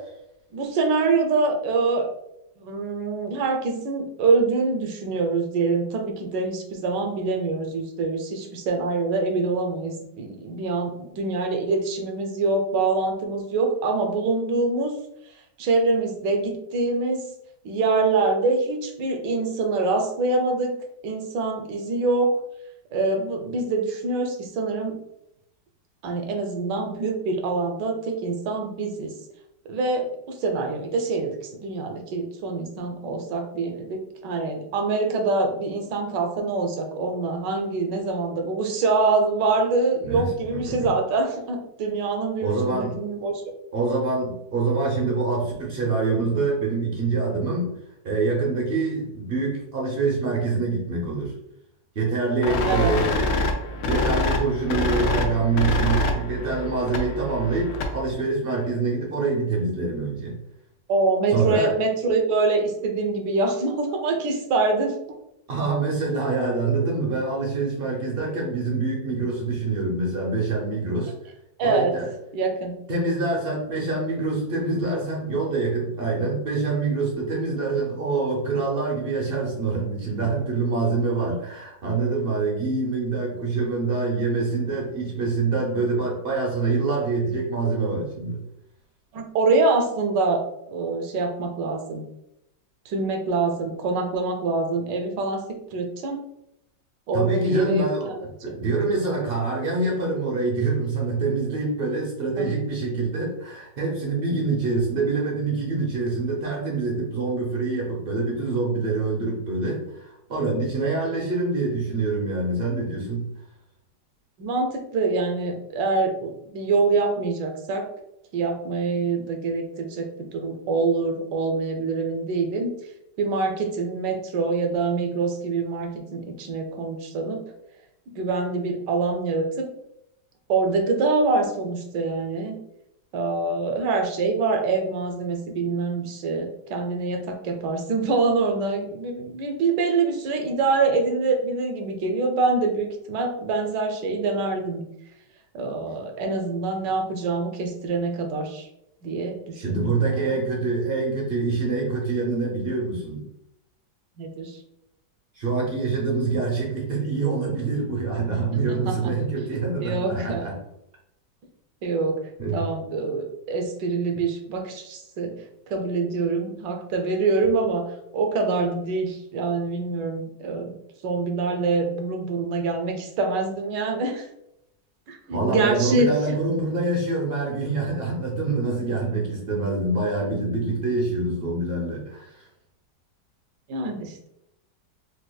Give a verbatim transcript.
Bu senaryoda e, hmm, herkesin öldüğünü düşünüyoruz diyelim. Tabii ki de hiçbir zaman bilemiyoruz yüzde yüz. Hiçbir senaryoda emin olamayız. Bir, bir an dünyayla iletişimimiz yok, bağlantımız yok. Ama bulunduğumuz çevremizde, gittiğimiz yerlerde hiçbir insana rastlayamadık. İnsan izi yok. E, bu, biz de düşünüyoruz ki sanırım hani en azından büyük bir alanda tek insan biziz. Ve bu senaryoyu da şey dedik, işte dünyadaki son insan olsak diye dedik. Hani Amerika'da bir insan kalsa ne olacak? Onunla hangi, ne zamanda buluşacağız? Varlığı yok Evet. gibi bir şey zaten. Dünyanın O zaman büyümesindeki boş ver. o zaman o zaman şimdi bu absürt senaryomuzda benim ikinci adımım e, yakındaki büyük alışveriş merkezine gitmek olur. Yeterli Evet. e, yeterli kurşunu, yeterli ammunition, yeterli malzemeyi tamamlayıp alışveriş merkezine gidip orayı bir temizlerim önce. O metroya, Sonra metroyu böyle istediğim gibi yapmalamak isterdim. aha mesela yani anladın mı? Ben alışveriş merkezi derken bizim büyük Migros'u düşünüyorum mesela Beşer Migros. Ay, Evet, yakın. temizlersen, Beşer Migros'u temizlersen, yol da yakın aynen. Beşer Migros'u da temizlersen o krallar gibi yaşarsın oranın içinde. Her türlü malzeme var. Anladın mı? Hani giyiminden, kuşamından, yemesinden, içmesinden böyle ba- bayağı sana yıllarca yetecek malzeme var içinde. Oraya aslında e, şey yapmak lazım. Tünmek lazım, konaklamak lazım. Evi falan siktir edeceğim. Tabii Orada bir ki canım yere kendim ben açacağım. diyorum ya sana karargah yaparım orayı diyorum sana temizleyip böyle stratejik bir şekilde hepsini bir gün içerisinde bilemedin iki gün içerisinde tertemiz edip zombi free yapıp böyle bütün zombileri öldürüp böyle oranın içine yerleşirim diye düşünüyorum yani sen ne diyorsun? Mantıklı yani, eğer bir yol yapmayacaksak, ki yapmayı da gerektirecek bir durum olur olmayabilir emin değilim. Bir marketin, metro ya da Migros gibi bir marketin içine konuşlanıp güvenli bir alan yaratıp, orada gıda var sonuçta yani. Aa, her şey var. Ev malzemesi, bilmem bir şey. Kendine yatak yaparsın falan orada. Bir, bir, bir belli bir süre idare edilebilir gibi geliyor. Ben de büyük ihtimal benzer şeyi denerdim. Aa, en azından ne yapacağımı kestirene kadar diye Şimdi düşündüm. buradaki en kötü en kötü işin en kötü yanı ne biliyor musun? Nedir? Şu anki yaşadığımız gerçeklikten iyi olabilir bu yani anlıyor musun en kötü yanı? Yok. Yok. Tamam. e, Esprili bir bakış açısı kabul ediyorum. Hak da veriyorum ama o kadar da değil. Yani bilmiyorum. e, Zombilerle burun buruna gelmek istemezdim yani. Valla ben Gerçi zombilerle burun buruna yaşıyorum her gün yani anladın mı? Nasıl gelmek istemezdim? Bayağı bir, birlikte yaşıyoruz zombilerle. yani işte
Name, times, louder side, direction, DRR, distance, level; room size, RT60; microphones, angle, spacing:
voice 1, 0.5-2.1 2.6-15.0 15.6-17.3 17.6-20.8 21.0-22.3 22.9-25.0 26.0-29.1 29.7-43.4 52.7-53.0 60.9-65.0 71.6-71.9 72.3-72.8 89.1-92.0 92.9-96.2 97.1-98.2 98.5-98.6 102.4-102.5 114.4-117.9 118.3-122.7 123.2-127.4 128.1-129.7 130.5-132.6 133.1-144.8 145.5-148.7 149.0-150.4 154.2-154.6 158.7-160.5 161.8-162.2 162.5-165.3 165.7-167.9 168.1-170.8 171.0-174.3 175.1-176.1 180.8-181.0 183.7-184.2, right 3 dB, 80° right, 4 dB, 1.2 m, -25 dB
voice 2, 40.0-40.9 42.4-43.0 43.7-47.7 48.0-51.3 51.9-53.4 53.8-60.4 61.3-61.7 65.5-71.1 71.6-72.1 72.9-88.4 97.1-113.2 149.5-153.3 155.4-160.6 162.4-162.6 175.3-182.5, right 3 dB, 55° right, -2 dB, 0.6 m, -25 dB
sound 1, 52.4-58.1, left 2 dB, 70° left, 0.9 m, -26 dB
4.1 x 2.6 x 2.2 m, 0.81 s
omnidirectional pair, 1.9 m